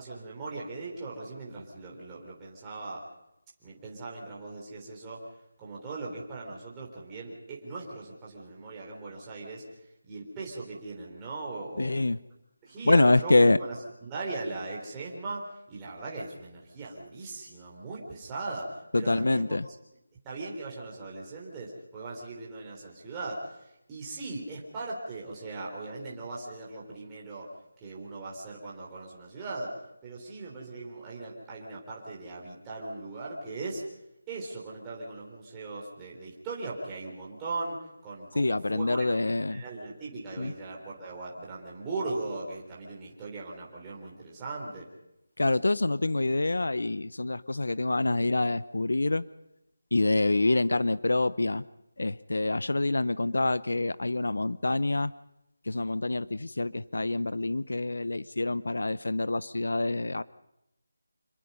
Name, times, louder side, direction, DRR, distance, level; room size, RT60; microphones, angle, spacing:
voice 1, 0.0-3.0 3.6-5.3 5.6-9.6 10.0-11.9 12.6-19.4 20.2-27.5 27.8-33.8 34.3-37.8 38.0-44.9, right 3 dB, 10° right, -5 dB, 3.5 m, -39 dB
voice 2, 11.8-12.2 12.8-13.6 18.9-19.6 38.4-39.6 40.4-40.5 45.4-49.2 49.9-51.6 52.0-55.1 55.7-60.2, left 2 dB, 80° left, 17 dB, 0.9 m, -26 dB
27.0 x 22.0 x 5.5 m, 0.85 s
figure-of-eight pair, 175°, 0 cm